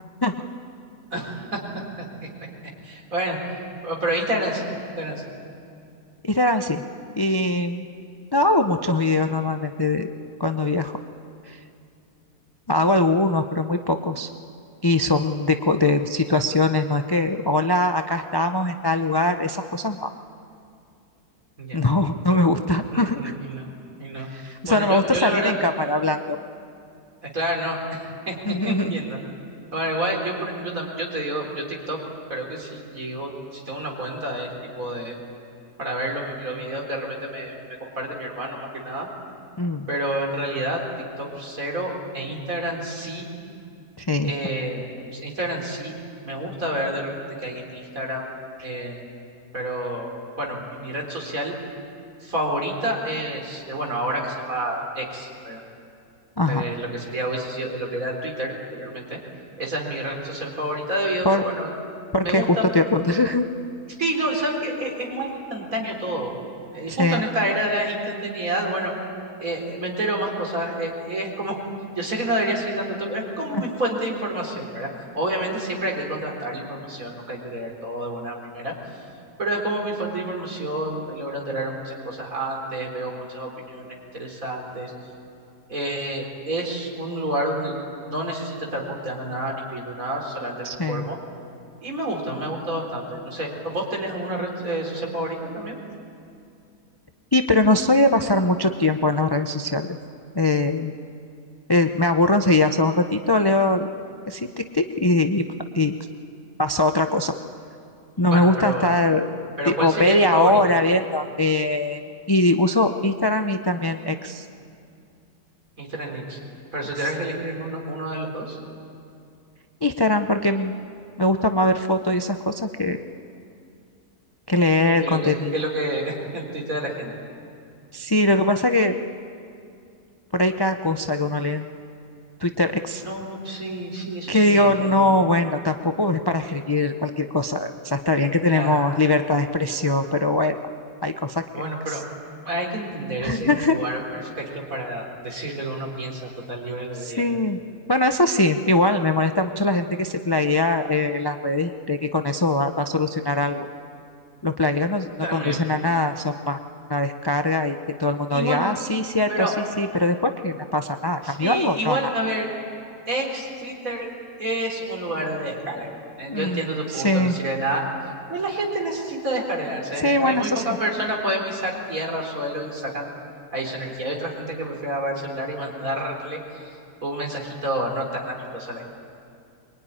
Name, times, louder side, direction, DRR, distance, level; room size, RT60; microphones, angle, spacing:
voice 1, 1.1-1.6 2.8-3.4 3.8-4.7 5.0-5.2 21.6-21.8 22.3-22.4 22.9-23.7 24.0-25.5 27.3-29.2 29.7-32.0 32.3-34.5 34.8-35.1 35.8-37.5 37.8-39.1 39.9-40.8 41.2-43.3 44.2-44.8 45.1-45.9 46.2-47.1 47.4-48.2 48.6-49.0 49.5-50.1 50.4-51.5 52.2-55.6 56.4-59.2 59.6-61.7 62.2-62.6 64.0-66.3 66.7-68.9 69.4-71.6 72.0-74.9 75.1-78.7 79.4-83.9 84.1-84.9 85.7-87.7 88.1-91.2 91.8-95.8 108.2-108.8 109.6-110.6 115.8-116.4 116.7-118.6 125.0-127.1 133.0-135.0 138.5-139.0 139.8-139.9 141.5-142.0 142.5-147.2 155.2-155.6 158.3-158.7 159.3-159.6 161.2-162.5 163.1-164.1 164.4-167.8 168.3-173.1 173.5-176.4 177.0-178.8, right 1 dB, 55° right, -1 dB, 4.6 m, -28 dB
voice 2, 6.2-6.8 7.2-7.9 8.3-10.1 10.4-11.0 11.5-11.6 12.7-14.3 14.8-20.1 21.7-23.3 24.3-26.4 28.5-29.0 39.6-39.9 44.0-44.3 56.4-56.6 61.2-61.4 62.1-63.5 66.9-67.2 73.5-73.6 90.6-91.1 97.3-100.0 100.3-100.9 101.7-103.9 104.3-105.5 105.7-105.9 106.6-107.3 108.2-109.3 109.7-112.0 112.3-114.5 117.0-117.1 119.8-120.8 121.2-123.0 124.5-125.6 127.9-129.0 130.3-131.7 132.4-133.0 134.3-140.6 141.0-141.3 141.9-142.0 143.2-143.8 146.9-147.6 147.9-153.7 154.4-156.6 156.9-162.0 166.3-166.6 166.9-167.4 170.0-170.8, left 2 dB, 35° left, 6 dB, 0.4 m, -21 dB
23.5 x 22.5 x 9.9 m, 2.4 s
omnidirectional pair, 1.7 m